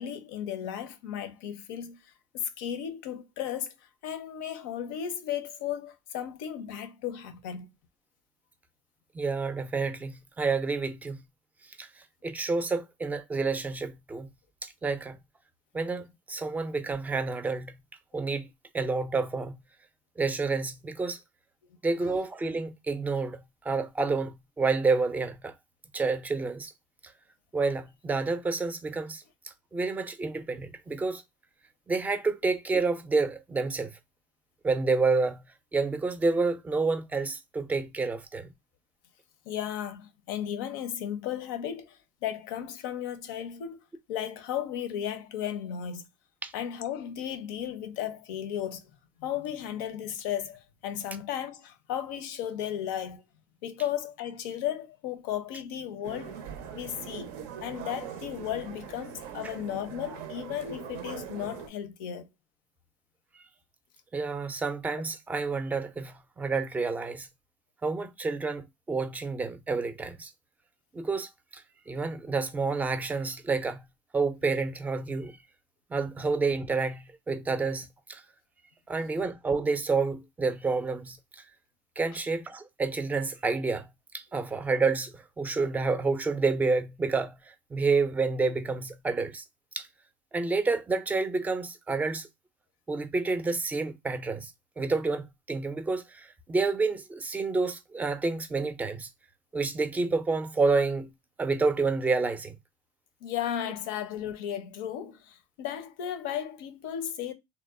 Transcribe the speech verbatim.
in their life might be feels scary to trust and may always wait for something bad to happen. Yeah, definitely. I agree with you. It shows up in a relationship too. Like uh, when uh, someone become an adult who need a lot of uh, reassurance because they grow up feeling ignored or alone while they were young, uh, ch- childrens, while uh, the other persons becomes very much independent because they had to take care of their themselves when they were uh, young because there were no one else to take care of them. Yeah, and even a simple habit that comes from your childhood, like how we react to a noise and how they deal with our failures, how we handle the stress, and sometimes how we show their life. Because our children who copy the world we see, and that the world becomes our normal, even if it is not healthier. Yeah, sometimes I wonder if adults realize how much children watching them every times. Because even the small actions like uh, how parents argue, how how they interact with others, and even how they solve their problems can shape a children's idea of adults who should have, how should they be, beca- behave when they becomes adults. And later that child becomes adults who repeated the same patterns without even thinking because they have been seen those uh, things many times which they keep upon following uh, without even realizing. Yeah, it's absolutely a true. That's the why people say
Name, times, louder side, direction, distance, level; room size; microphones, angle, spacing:
voice 1, 0.0-2.0 2.3-3.7 4.0-7.7 39.5-43.8 44.1-46.1 46.5-48.9 49.2-53.2 53.6-56.4 56.7-57.3 57.6-62.3 103.2-107.3, left 10 dB, 90° left, 0.5 m, -35 dB
voice 2, 9.1-11.2 11.8-11.9 12.2-14.3 14.6-15.2 15.7-17.8 18.1-19.6 20.2-21.2 21.8-25.5 25.9-26.7 27.5-31.2 31.9-34.0 34.6-35.4 35.7-38.5 46.4-46.5 59.4-59.5 64.1-67.3 67.8-70.3 70.9-73.8 74.1-75.4 75.9-78.2 78.9-81.4 82.0-83.9 84.1-89.4 89.7-89.9 90.3-92.3 92.9-99.1 99.5-101.1 101.4-102.6, right 4 dB, 15° right, 0.4 m, -29 dB
sound 1, 56.0-61.7, right 7 dB, 80° right, 0.5 m, -41 dB
2.8 x 2.0 x 2.3 m
supercardioid pair, 110°, 10 cm